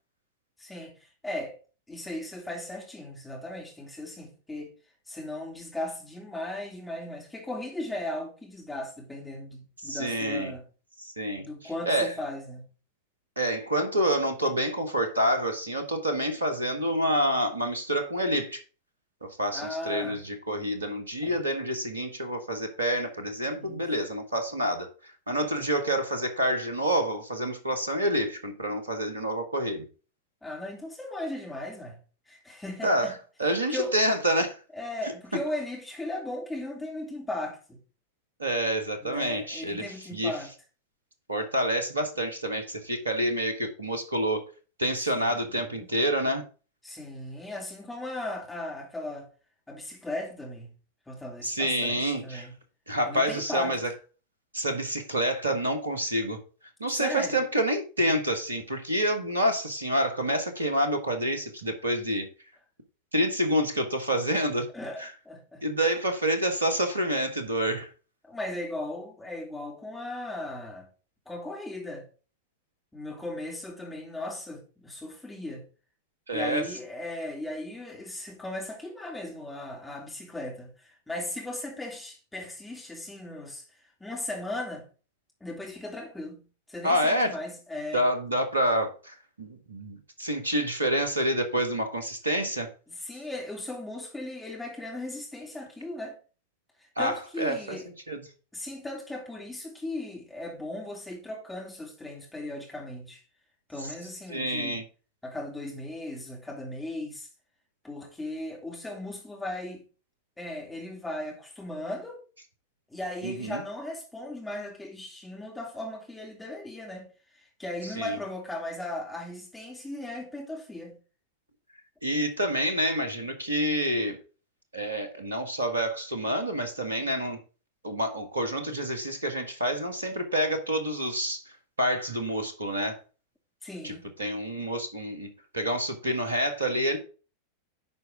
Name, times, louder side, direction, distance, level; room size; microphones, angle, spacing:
voice 1, 0.6-1.5 1.9-4.7 5.1-10.7 11.3-12.6 19.5-20.2 21.2-21.3 23.6-23.8 30.4-32.0 32.3-33.1 33.7-33.9 34.7-37.8 39.0-40.5 45.1-45.9 46.8-49.3 49.7-50.7 51.1-52.5 53.0-53.8 56.9-57.4 64.7-65.6 68.2-70.9 71.2-72.1 72.9-75.6 76.3-83.6 84.0-84.9 85.4-86.4 86.7-88.0 92.9-96.2 97.0-97.9 98.5-103.2 103.7-104.8 105.2-107.3 107.8-109.8 110.4-112.2 112.9-121.0 133.6-134.1, left 1 dB, 5° left, 3.2 m, -37 dB
voice 2, 9.8-10.5 11.0-11.4 11.8-12.1 13.4-18.6 19.2-24.9 25.3-29.9 32.8-33.1 33.4-34.6 38.4-39.8 40.1-40.3 41.3-44.4 44.8-46.4 51.4-52.5 52.9-53.9 54.5-56.4 56.8-62.3 63.1-64.6 65.0-65.1 65.6-67.9 76.3-76.6 86.8-87.3 87.9-92.7 97.0-97.8 98.1-98.2 104.3-104.8 113.2-113.6 118.0-118.2 122.0-124.2 124.7-127.4 127.8-131.4 131.8-132.9 133.8-133.9 134.2-135.3 135.5-137.0, equal, 75° right, 1.5 m, -28 dB
10.5 x 4.7 x 3.8 m
figure-of-eight pair, 90°, 0 cm